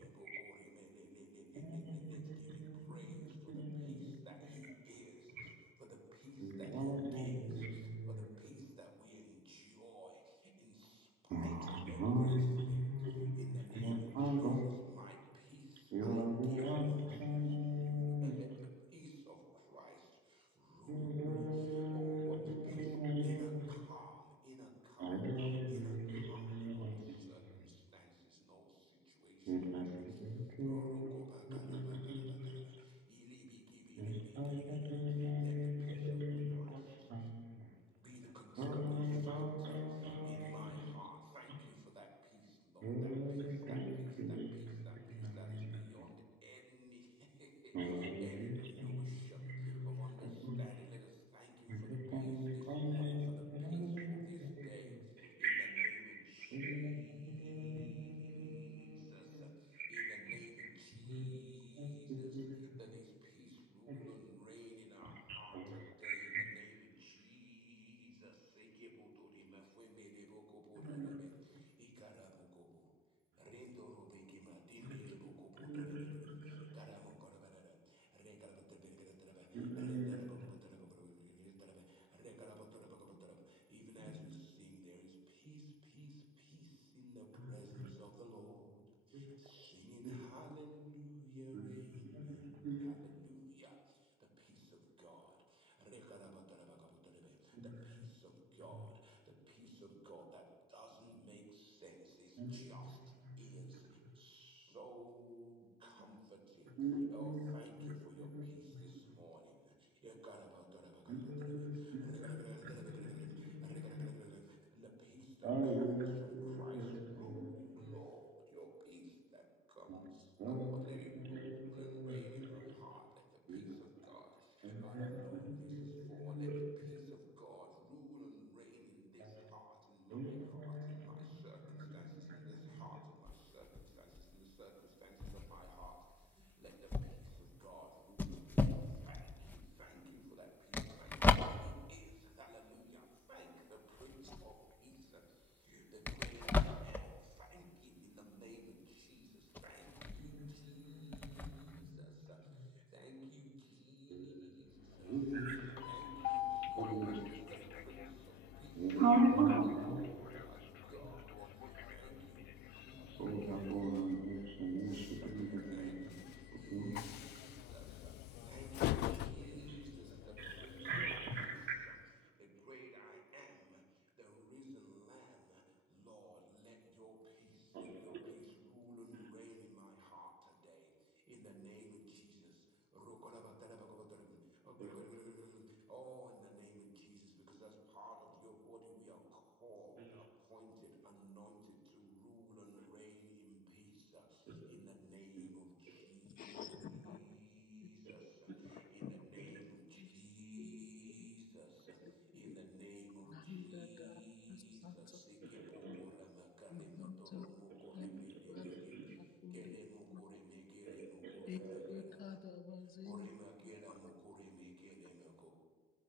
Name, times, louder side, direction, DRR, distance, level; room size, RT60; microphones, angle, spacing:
voice 1, 0.0-5.4 5.8-12.4 12.7-13.1 13.3-18.5 18.9-36.2 36.5-37.3 38.0-72.9 73.4-106.8 107.1-126.5 126.9-155.4 155.8-159.0 159.6-164.1 164.8-172.0 172.4-212.4 213.0-215.5, right 1 dB, 30° right, 3 dB, 8.0 m, -58 dB
voice 2, 1.5-4.0 4.4-4.5 5.4-5.5 6.4-8.3 11.3-14.7 15.9-18.7 20.9-23.6 25.0-27.7 29.5-31.1 31.5-32.6 34.0-37.7 38.6-40.9 42.8-45.8 47.7-50.6 51.7-55.9 56.5-60.7 61.0-61.3 61.7-62.6 63.9-64.1 65.3-66.7 70.8-71.2 74.8-75.0 75.6-77.1 79.5-80.2 84.0-84.1 87.4-87.9 89.1-89.3 90.0-90.1 91.5-91.7 92.1-93.1 97.5-98.0 102.4-103.0 103.2-103.8 106.8-108.8 111.1-114.1 115.4-117.4 119.9-120.0 120.4-122.7 123.5-123.6 124.6-126.9 129.2-129.3 130.1-131.3 131.6-132.8 150.2-152.2 152.5-152.6 154.1-154.3 154.9-155.8 156.8-157.3 158.7-160.0 163.2-165.9 166.7-167.0 169.4-169.8 170.4-171.8 177.7-178.2 184.8-184.9 190.0-190.2 192.8-192.9 195.4-195.5 195.9-196.0 199.4-199.5 205.4-206.0 208.0-209.1 210.9-211.0 211.2-211.8, right 1 dB, 70° right, 1 dB, 4.9 m, -41 dB
sound 1, 133.3-143.5 143.7-151.9, left 3 dB, 10° left, 1.6 m, -40 dB
Train, 154.8-172.0, left 15 dB, 75° left, 0.6 m, -46 dB
voice 3, 196.4-197.2 198.5-199.1 199.4-199.5 199.9-200.1 200.6-200.8 202.0-202.6 203.2-204.1 204.5-204.9 205.4-205.5 205.8-206.0 206.7-207.5 207.9-208.1 208.5-208.7 209.4-209.8 210.1-210.2 211.5-211.6 211.9-213.3, left 8 dB, 60° left, 6 dB, 1.8 m, -51 dB
24.0 x 17.5 x 8.4 m, 1.5 s
cardioid pair, 110°, 17 cm